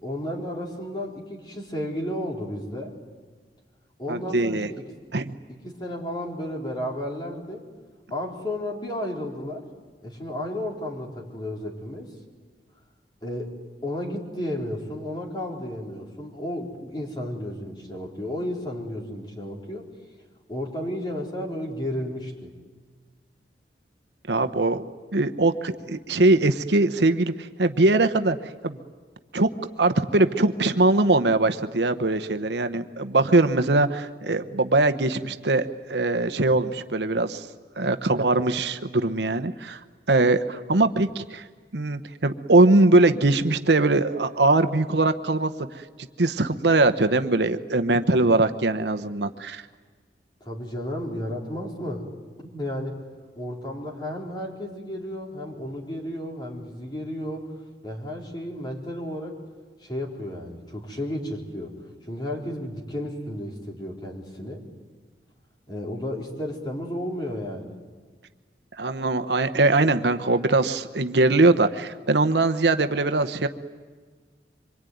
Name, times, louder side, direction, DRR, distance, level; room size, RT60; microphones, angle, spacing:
voice 1, 0.0-2.9 4.0-4.9 5.5-7.6 8.1-9.6 10.0-12.1 13.2-13.6 13.8-19.9 20.5-22.5 50.4-52.1 52.4-53.0 53.4-57.5 57.8-59.4 59.8-61.7 62.1-64.6 65.7-67.8, left 1 dB, 25° left, -1 dB, 4.1 m, -33 dB
voice 2, 4.1-4.7 5.1-5.3 24.3-24.8 25.1-28.4 28.6-28.8 29.3-29.5 29.8-37.5 37.8-39.8 40.1-41.4 41.7-45.8 46.2-49.6 68.8-73.5, right 2 dB, 75° right, 9 dB, 1.0 m, -21 dB
25.5 x 23.0 x 9.4 m, 1.5 s
head